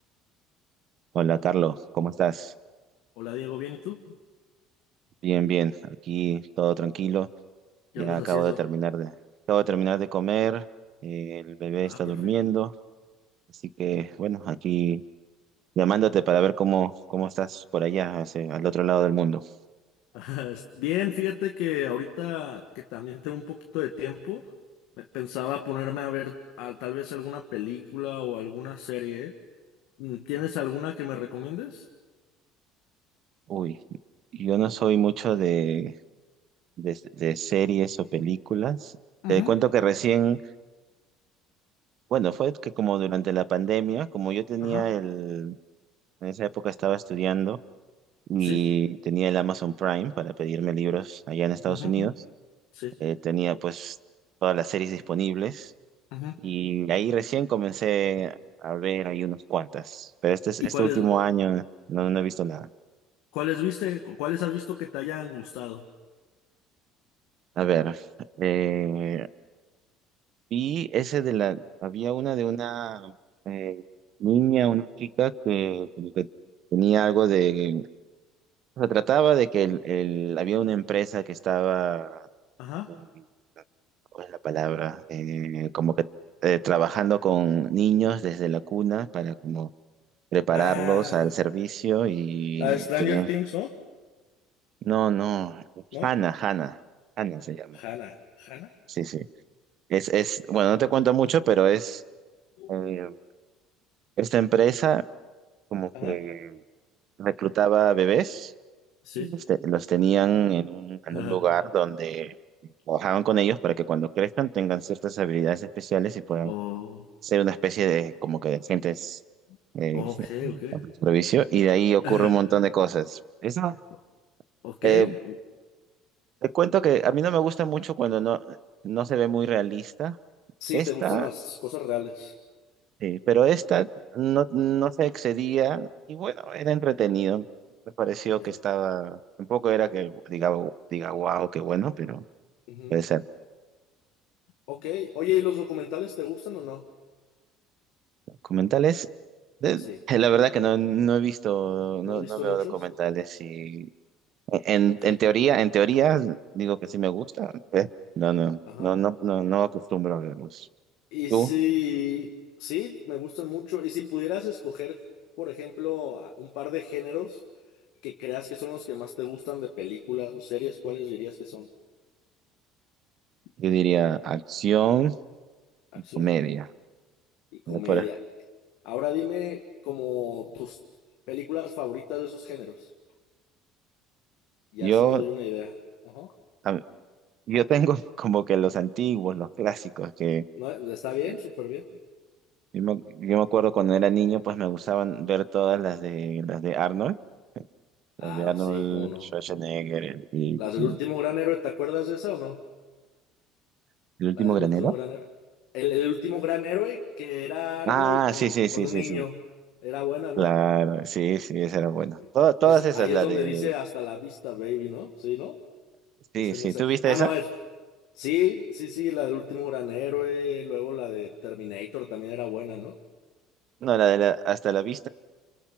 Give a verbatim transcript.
Hola Carlos, ¿cómo estás? Hola Diego, ¿bien y tú? Bien, bien, aquí todo tranquilo. ¿Qué Ya andas acabo de haciendo? terminar de, acabo de terminar de comer, eh, el bebé Ah, está perfecto. durmiendo, así que bueno, aquí llamándote para ver cómo, cómo estás por allá, hacia- al otro lado del mundo. Bien, fíjate que ahorita que también tengo un poquito de tiempo, me- pensaba ponerme a ver ah, tal vez alguna película o alguna serie. Mm, ¿Tienes alguna que me recomiendes? Uy, yo no soy mucho de, de, de series o películas. Te Ujú. cuento que recién, bueno, fue que como durante la pandemia, como yo tenía Ajá. el, en esa época estaba estudiando Sí. y tenía el Amazon Prime para pedirme libros allá en Estados Ujú. Unidos, Sí. eh, tenía pues todas las series disponibles Ujú. y ahí recién comencé a ver ahí unas cuantas, pero este, ¿Y este cuáles, último año no, no he visto nada. cuáles viste, cuáles has visto que te hayan gustado? A ver, eh, vi ese de la, había una de una eh, niña, una chica que, como que tenía algo de, se trataba de que el, el- había una empresa que estaba, Ajá. eh, ¿cuál es la palabra? Eh, como que eh, trabajando con niños desde la cuna para como prepararlos al Ah, servicio la de y Stranger tenían, Things, ¿no? no, no, ¿No? Hannah, Hannah, Hannah se llama. Hannah. ¿Hannah? Sí, sí. Es, es, bueno, no te cuento mucho, pero es eh, esta empresa como Ajá. que reclutaba bebés y los, Sí. te- los tenían en un, en un lugar donde trabajaban con ellos para que cuando crezcan tengan ciertas habilidades especiales y puedan Oh, ser una especie de como que de agentes eh, ok, ok. al servicio. Y de ahí ocurre un montón de cosas. Eso, Ok. eh, te cuento que a mí no me gusta mucho cuando no, no se ve muy realista. Sí, te gustan Esta, las cosas reales. sí, pero esta no, no se excedía y bueno, era entretenido. Me pareció que estaba, un poco era que diga, diga wow, qué bueno, pero puede Ujú. ser. Ok. Oye, ¿y los documentales te gustan o no? Documentales, de- Sí. la verdad que no, no he visto, ¿No has no, no visto veo muchos? documentales y en, Ok. en teoría, en teoría digo que sí me gusta, eh, no, no, no, Ajá. no, no, no acostumbro a verlos. Y ¿Tú? si, sí, me gustan mucho. Y si pudieras escoger, por ejemplo, a- un par de géneros que creas que son los que más te gustan de películas o series, ¿cuáles dirías que son? Yo diría acción y Acción comedia. y Eh, por- comedia. Ahora dime como tus películas favoritas de esos géneros. Y así me doy Yo una idea. Ajá. A- Yo tengo como que los antiguos, los clásicos, que No, está bien, súper bien. yo me, yo me acuerdo cuando era niño, pues me gustaban ver todas las de las de Arnold, las de Ah, sí, cómo Arnold no. Schwarzenegger y, Las del y último gran héroe, ¿te acuerdas de esa o no? el La último del último granero. gran héroe. El, el último gran héroe, que era Arnold Ah, sí, con, sí, con sí, un sí, sí. niño. Era buena, ¿no? Claro, sí, sí, esa era buena. Todas, todas Es, esas, ahí es la donde de... dice hasta la vista, baby, ¿no? Sí, ¿no? Sí, Ese no sí, ¿tú sé. viste Ah, no, esa? es. Sí, sí, sí, la del último gran héroe. Luego la de Terminator también era buena, ¿no? No, la de la, Hasta la vista.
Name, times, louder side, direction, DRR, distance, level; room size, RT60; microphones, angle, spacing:
voice 1, 1.1-2.5 5.2-5.7 6.1-7.3 8.0-9.1 9.5-10.6 11.0-12.7 13.8-15.0 15.8-19.4 33.5-33.8 34.3-35.9 36.8-38.9 39.3-40.4 42.1-45.6 46.2-47.6 48.3-52.1 53.0-54.0 54.4-55.7 56.4-58.3 58.6-61.6 61.9-62.7 67.6-68.0 68.4-69.3 70.5-73.1 73.5-73.8 74.2-76.3 76.7-77.8 78.8-82.2 84.1-85.9 86.4-89.7 90.3-93.3 94.8-95.6 96.0-96.8 97.2-97.8 98.9-99.3 99.9-102.0 102.7-103.1 104.2-105.0 105.7-106.6 107.2-108.5 109.2-112.3 112.9-116.5 117.2-119.2 119.7-120.1 120.4-123.8 124.8-125.1 126.4-128.6 128.8-130.2 130.7-131.3 133.0-133.9 134.1-137.5 138.0-139.2 139.5-142.2 142.9-143.2 148.5-149.1 149.6-153.9 154.5-157.9 158.2-160.7 161.3-161.5 173.6-175.1 176.2-176.7 177.7-178.0 184.8-185.2 186.6-186.8 187.5-190.4 192.7-197.1 197.6-197.7 198.2-201.0 204.2-204.9 207.9-209.2 210.4-213.7 216.3-217.3 223.8-225.1, right 10 dB, 55° right, 17 dB, 0.8 m, -25 dB
voice 2, 3.2-4.0 7.9-8.6 11.8-12.2 20.1-24.4 25.0-29.3 30.0-31.9 39.2-39.5 44.6-44.9 48.4-48.6 51.7-52.1 52.7-52.9 56.1-56.4 60.6-61.0 63.3-65.8 82.6-82.9 90.5-91.3 92.6-93.7 95.9-96.1 97.7-98.7 102.6-103.1 105.9-106.2 109.0-109.3 111.1-111.4 116.4-117.0 119.9-120.8 122.0-122.3 124.6-125.3 130.6-132.3 138.4-138.6 142.7-142.9 144.7-146.8 149.8-150.0 152.0-152.8 155.0-155.2 158.7-158.9 161.1-162.3 162.6-165.0 165.4-167.4 168.0-171.7 176.0-176.3 177.7-178.2 178.8-180.8 181.3-182.9 184.7-185.7 186.0-186.3 190.6-191.8 198.2-199.3 200.6-202.6 204.3-205.2 205.7-209.4 209.8-210.5 212.6-215.6 216.4-217.5 218.1-223.0, left 12 dB, 80° left, 3 dB, 1.5 m, -31 dB
29.5 x 24.5 x 6.0 m, 1.3 s
cardioid pair, 110°, 0 cm